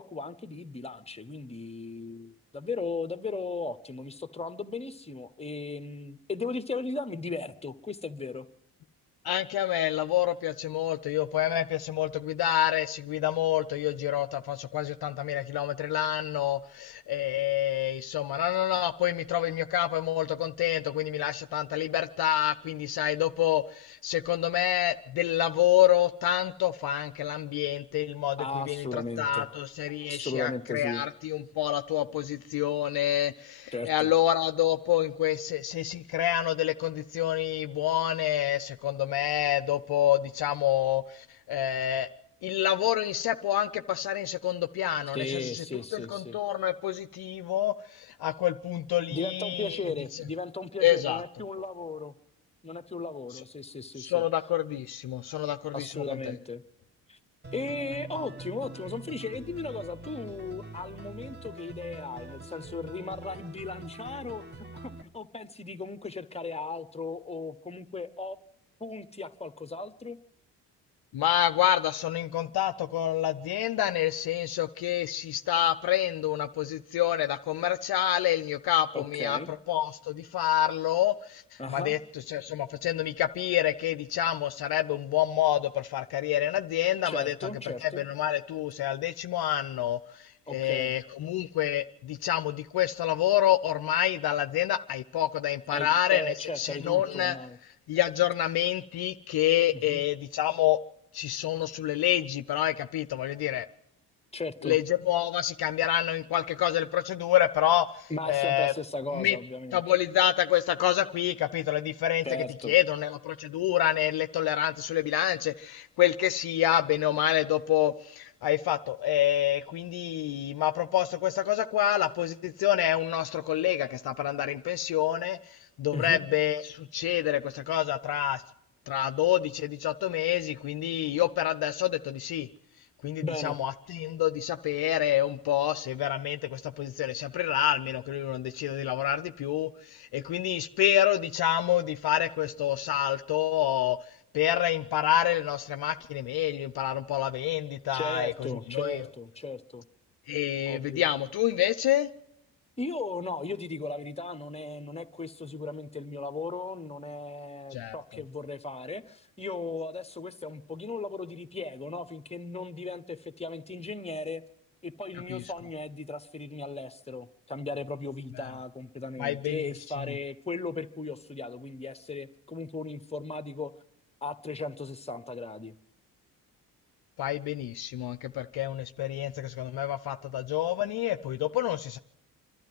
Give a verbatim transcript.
occupa anche di bilance, quindi davvero, davvero ottimo, mi sto trovando benissimo e, e devo dirti la verità, mi diverto, questo è vero. Anche a me il lavoro piace molto, io poi a me piace molto guidare, si guida molto, io giro, faccio quasi ottantamila km l'anno, e insomma, no, no, no, poi mi trovo il mio capo, è molto contento, quindi mi lascia tanta libertà, quindi sai, dopo, secondo me, del lavoro tanto fa anche l'ambiente, il modo in cui vieni Assolutamente, trattato, se riesci a assolutamente sì, crearti un po' la tua posizione, e certo. allora dopo, in que- se, se si creano delle condizioni buone, secondo me, dopo, diciamo, eh, il lavoro in sé può anche passare in secondo piano, nel senso Sì, se sì, tutto il sì, sì. contorno è positivo, a quel punto Diventa un lì piacere, dice... diventa un piacere, non è più Esatto. un lavoro, non è più un lavoro, S- sì, sì, sì, sì, Sono d'accordissimo, sono d'accordissimo con te. assolutamente. E ottimo, ottimo, sono felice. E dimmi una cosa, tu al momento che idee hai? Nel senso, rimarrai bilanciaro o pensi di comunque cercare altro o comunque o punti a qualcos'altro? Ma guarda, sono in contatto con l'azienda nel senso che si sta aprendo una posizione da commerciale, il mio capo Ok. mi ha proposto di farlo, mi ha Ah, detto, cioè, insomma, facendomi capire che diciamo sarebbe un buon modo per far carriera in azienda, mi ha detto certo, anche perché certo. bene o male tu sei al decimo anno Ok. e comunque diciamo di questo lavoro ormai dall'azienda hai poco da Hai, imparare, nel eh, sen- certo, se hai non tutto ormai. gli aggiornamenti che Mhm. eh, diciamo ci sono sulle leggi, però hai capito, voglio dire, Certo, legge nuova, si cambieranno in qualche cosa le procedure, però ma è sempre la eh, stessa cosa, ovviamente. metabolizzata questa cosa qui, capito, le differenze che ti Certo, chiedono nella procedura, nelle tolleranze sulle bilance, quel che sia, bene o male, dopo hai fatto. E quindi mi ha proposto questa cosa qua, la posizione è un nostro collega che sta per andare in pensione, Mhm. dovrebbe succedere questa cosa tra, tra dodici e diciotto mesi, quindi io per adesso ho detto di sì. Quindi Bene. diciamo attendo di sapere un po' se veramente questa posizione si aprirà, almeno che lui non decida di lavorare di più, e quindi spero diciamo di fare questo salto per imparare le nostre macchine meglio, imparare un po' la vendita e così. Certo, Noi certo, certo, e ovvio. vediamo, tu invece? Io no, io ti dico la verità, non è, non è questo sicuramente il mio lavoro, non è ciò che Certo. vorrei fare. Io adesso questo è un pochino un lavoro di ripiego, no? Finché non divento effettivamente ingegnere e poi il mio Capisco. sogno è di trasferirmi all'estero, cambiare proprio Bene. vita Fai completamente e benissimo. fare quello per cui ho studiato, quindi essere comunque un informatico a trecentosessanta gradi. Fai benissimo, anche perché è un'esperienza che secondo me va fatta da giovani e poi dopo non si sa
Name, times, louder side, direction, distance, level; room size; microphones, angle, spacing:
voice 1, 0.0-8.5 28.4-29.5 29.9-31.0 33.7-34.1 45.1-46.4 49.1-52.1 52.6-54.2 55.7-56.6 57.1-57.2 57.5-68.4 68.8-70.2 78.9-79.5 81.6-81.9 87.0-88.0 90.5-90.9 95.7-97.6 99.7-100.0 104.3-104.8 108.1-109.8 112.2-112.7 125.9-126.2 133.2-133.6 147.9-149.8 150.7-151.1 152.8-164.4 164.8-173.7 174.2-175.7, left 3 dB, 10° left, 1.4 m, -36 dB
voice 2, 9.2-28.8 29.2-42.1 42.4-45.6 45.9-49.8 50.1-50.2 50.8-51.2 54.0-55.9 71.1-87.5 87.8-97.4 97.9-100.8 101.1-103.7 104.6-108.7 109.1-109.4 109.7-112.3 112.7-128.4 128.9-132.5 133.0-148.5 148.7-149.0 150.3-152.1 157.7-158.0 165.3-165.4 168.4-168.5 169.2-169.6 177.2-182.0, left 12 dB, 50° left, 0.7 m, -27 dB
sound 1, 57.4-65.0, right 3 dB, 20° right, 1.9 m, -44 dB
26.5 x 12.5 x 7.8 m
hypercardioid pair, 50°, 49 cm